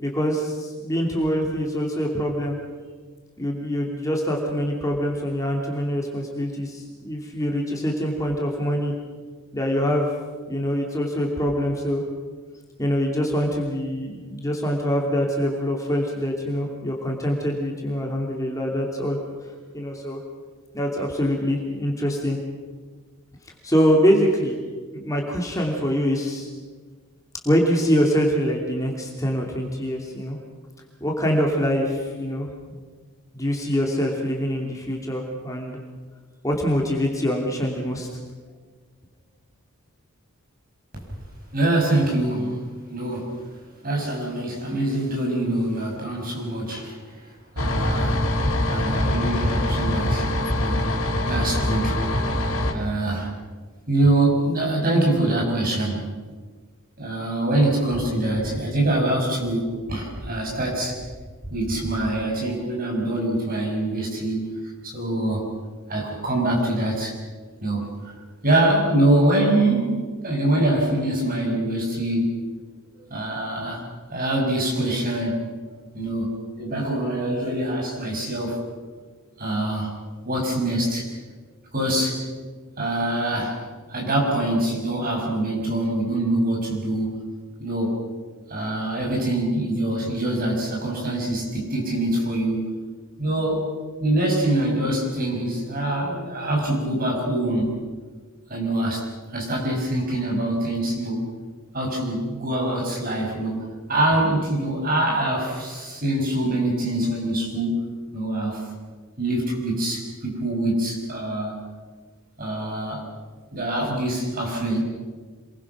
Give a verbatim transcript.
because being too wealthy is also a problem. You, you just have too many problems on your hand, too many responsibilities. If you reach a certain point of money that you have, you know, it's also a problem. So, you know, you just want to be, just want to have that level of wealth that, you know, you're contented with, you know, alhamdulillah, that's all, you know, so that's absolutely interesting. So basically, my question for you is, where do you see yourself in like the next ten or twenty years, you know? What kind of life, you know, do you see yourself living in the future, and what motivates your ambition the most? Yeah, thank you. No, that's an amazing, amazing journey. You know, you have done so much. And I really love so much. That's good. Uh, you know, th- thank you for that question. Uh, when it comes to that, I think I'll have to uh, start with my, I think when I'm done with my university, so I could come back to that. No, yeah, no, when uh, when I finished my university, uh, I have this question, you know, the back of my mind, I usually ask myself, uh, what's next? Because uh, at that point you don't have momentum, you don't know what to do, you know, uh, everything is just, it's just that circumstances dictating it for you. You know, the next thing I just think is uh, I have to go back home. I know I, s- I started thinking about things, you know, how to go about life, you know. And you know, I have seen so many things when in school, you know, I've lived with people with uh, uh, that have this affluence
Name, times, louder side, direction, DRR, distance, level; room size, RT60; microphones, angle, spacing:
voice 1, 0.0-2.6 3.4-8.9 9.5-10.1 10.5-12.0 12.8-19.2 19.7-20.2 20.7-22.4 23.6-24.6 24.9-26.5 27.4-30.4 31.0-32.5 33.3-35.8 36.4-38.1, equal, 15° left, -1 dB, 2.8 m, -24 dB
voice 2, 41.5-42.6 42.9-43.4 43.8-48.2 48.7-50.3 50.6-50.9 51.2-52.0 52.7-53.3 53.9-56.1 57.0-61.0 61.5-64.5 64.8-65.5 65.9-67.2 67.6-68.1 68.4-72.3 73.0-75.4 75.9-78.6 79.4-79.9 80.2-81.1 81.7-82.3 82.8-83.6 83.9-87.2 87.6-88.0 88.5-92.7 93.2-93.7 94.0-97.7 98.5-99.1 99.3-101.3 101.7-103.6 103.9-107.8 108.1-108.7 109.2-111.6 112.4-113.1 113.5-114.8, right 1 dB, 40° right, -1 dB, 6.5 m, -24 dB
sound 1, 47.6-52.7, left 1 dB, 70° left, 3.4 m, -23 dB
27.5 x 22.0 x 6.1 m, 1.4 s
head